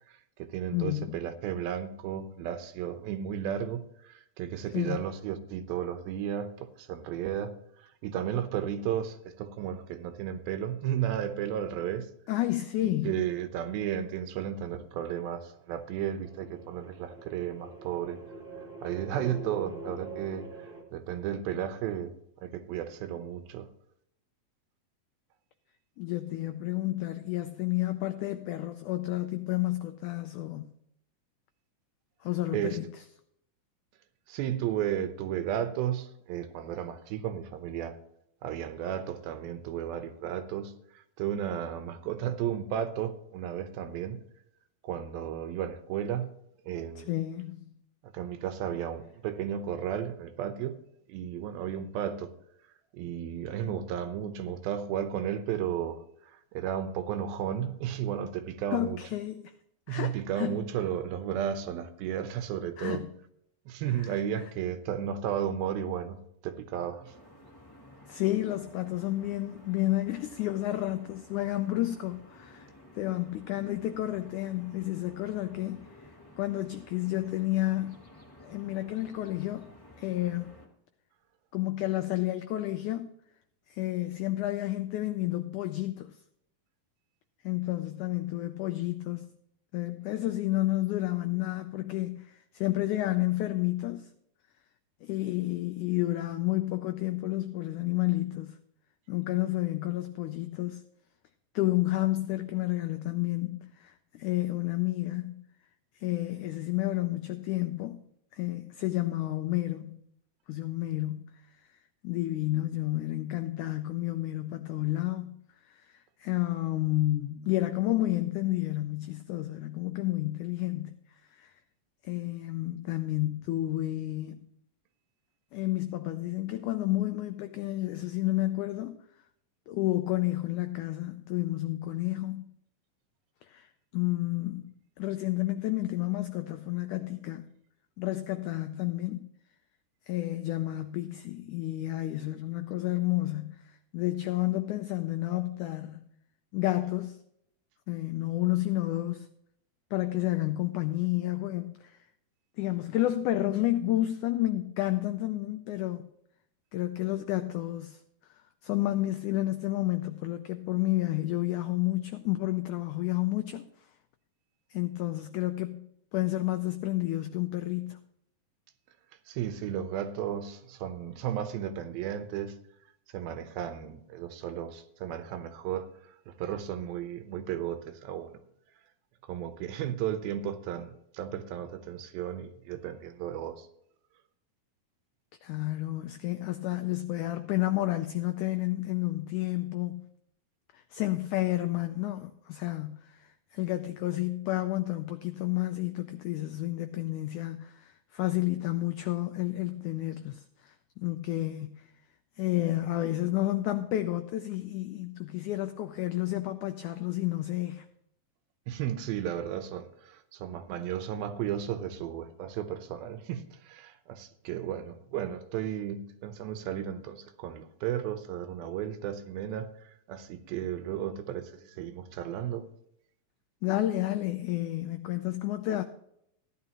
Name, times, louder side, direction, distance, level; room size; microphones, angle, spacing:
voice 1, 0.1-12.1 12.8-18.2 18.8-22.1 22.4-23.7 32.5-32.8 34.3-38.0 38.4-44.2 44.8-46.3 46.7-47.1 48.0-50.8 51.1-52.3 52.9-59.0 59.9-63.0 63.7-67.1 169.3-172.6 173.1-178.4 179.2-183.7 208.7-222.7, right 10 dB, 85° right, 2.7 m, -34 dB
voice 2, 0.7-1.2 4.7-5.0 12.3-13.2 26.0-30.7 32.2-32.9 47.0-47.8 58.7-59.4 59.9-60.6 62.8-63.1 64.0-64.2 68.1-72.7 73.0-75.9 76.4-78.0 78.4-79.7 80.0-80.5 81.5-83.1 83.7-86.1 87.4-89.3 89.7-94.1 95.0-98.6 99.1-100.8 101.6-105.4 106.0-108.0 108.3-110.0 110.5-111.2 112.0-115.4 115.7-120.9 121.4-121.5 122.0-124.5 125.5-129.0 129.7-132.5 133.5-133.7 133.9-137.6 138.0-139.3 140.1-146.1 146.5-147.2 147.9-149.3 149.9-152.0 152.6-156.1 156.7-158.0 158.6-163.7 164.7-165.9 166.1-168.0 185.4-190.1 190.7-201.9 202.4-207.9 223.6-225.8, left 16 dB, 90° left, 1.7 m, -30 dB
sound 1, 15.7-20.8, right 3 dB, 20° right, 1.5 m, -44 dB
sound 2, 67.0-80.7, left 1 dB, 25° left, 0.5 m, -53 dB
15.5 x 11.0 x 2.9 m
omnidirectional pair, 4.2 m